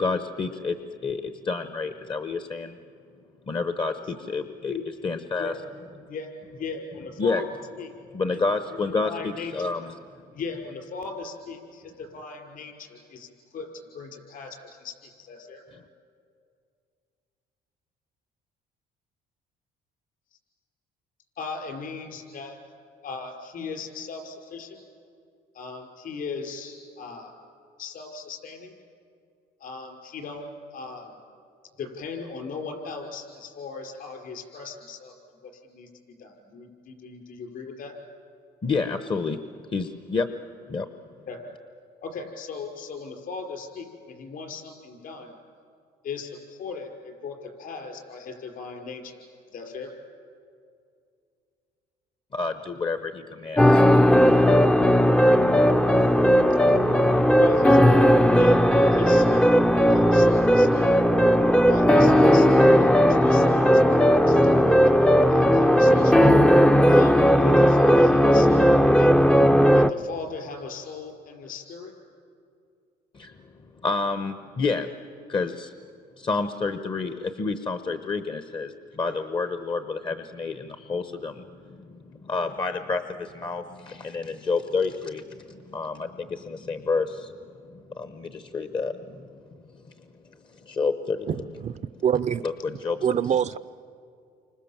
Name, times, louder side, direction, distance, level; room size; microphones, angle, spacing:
voice 1, 0.0-2.8 3.5-4.7 5.0-5.5 7.2-7.4 8.1-10.0 15.7-15.8 38.6-40.3 40.7-40.9 52.3-54.5 73.1-73.4 73.8-74.9 75.3-75.7 76.2-89.3 89.9-90.0 90.6-91.3 92.4-93.0, left 4 dB, 30° left, 1.0 m, -29 dB
voice 2, 6.1-7.4 7.8-7.9 8.3-8.4 9.0-9.8 10.3-14.9 15.2-15.6 21.4-22.6 23.0-24.8 25.5-27.3 27.8-28.8 29.6-31.2 31.8-37.9 41.3-41.4 42.0-45.3 46.0-49.2 49.5-49.9 57.4-61.0 61.7-66.6 66.9-69.2 69.7-71.9, left 4 dB, 60° left, 5.4 m, -37 dB
sound 1, 53.6-69.9, equal, 5° left, 0.6 m, -17 dB
voice 3, 91.3-92.4 93.0-93.6, right 8 dB, 45° right, 0.6 m, -25 dB
29.0 x 26.0 x 7.4 m
cardioid pair, 110°, 17 cm